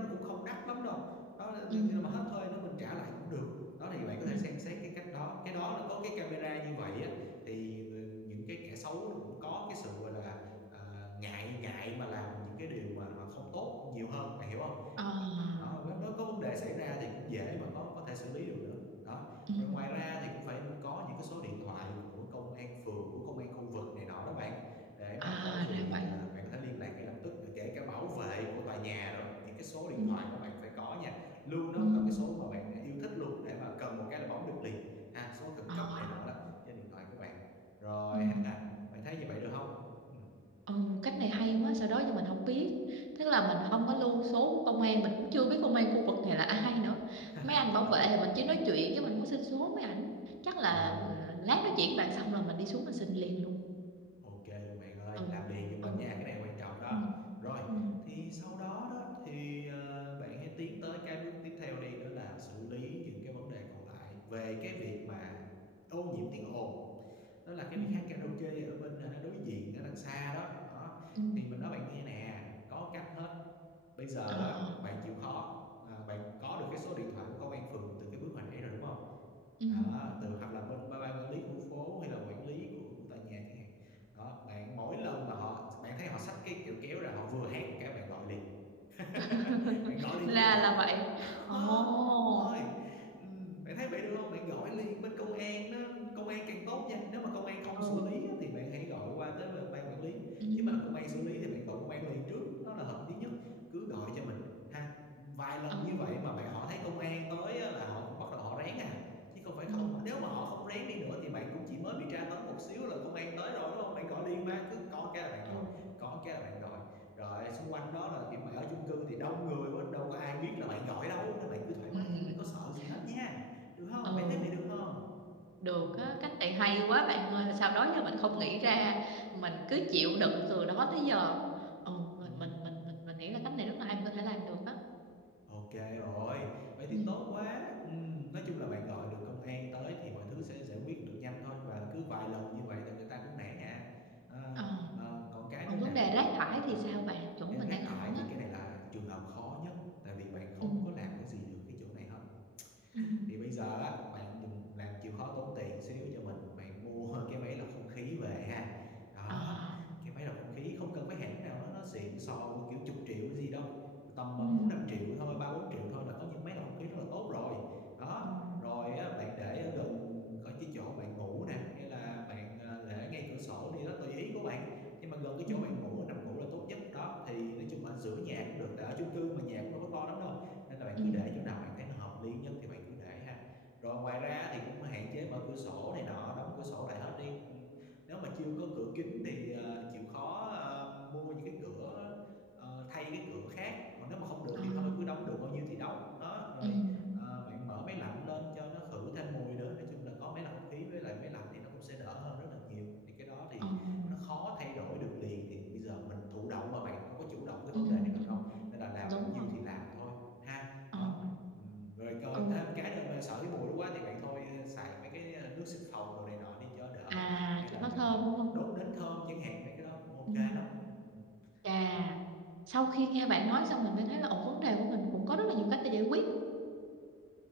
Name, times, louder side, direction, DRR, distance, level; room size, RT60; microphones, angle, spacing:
voice 1, 0.0-3.5 3.8-15.3 15.6-18.8 19.0-34.7 35.1-36.4 36.7-37.4 37.8-38.6 38.9-39.7 40.1-40.3 47.3-47.6 50.7-51.1 54.2-57.0 57.4-57.7 58.1-65.4 65.9-66.8 67.1-73.3 74.0-75.5 75.8-79.0 79.7-88.4 88.9-90.6 90.9-104.4 104.7-104.9 105.2-109.0 109.3-116.8 117.2-125.0 125.8-126.1 132.2-132.7 135.5-143.8 144.3-144.6 144.9-146.0 146.5-146.7 147.5-149.7 150.0-152.2 152.9-163.7 164.2-168.3 168.6-183.4 183.8-192.2 192.6-196.8 197.1-202.9 203.2-210.1 210.4-210.6 210.9-211.2 211.5-217.2 217.6-218.2 218.5-221.2, left 1 dB, 45° left, 2 dB, 1.1 m, -42 dB
voice 2, 1.7-2.2 4.2-4.5 15.0-15.8 19.5-19.9 25.2-26.2 30.0-30.1 31.8-32.2 35.7-36.1 38.1-38.5 40.7-50.1 50.4-53.6 55.2-55.4 55.8-56.1 56.9-57.1 57.7-58.0 67.7-68.0 71.2-71.4 74.3-74.8 79.6-79.9 89.2-89.8 90.3-92.5 97.8-98.1 100.4-101.0 105.7-106.1 109.7-110.0 115.5-115.7 121.9-122.5 124.0-124.5 125.6-131.4 131.9-134.8 136.9-137.1 144.6-144.9 145.7-148.3 150.6-150.9 152.9-153.3 159.3-159.8 164.4-164.8 168.2-168.6 175.5-175.8 181.0-181.3 194.6-195.0 196.6-197.0 203.6-204.2 207.7-208.4 209.0-209.5 210.9-211.3 212.3-212.6 217.1-218.5 220.3-220.6 221.6-222.2 222.7-226.3, right 3 dB, 65° right, 7 dB, 0.7 m, -33 dB
8.6 x 4.7 x 5.1 m, 2.2 s
head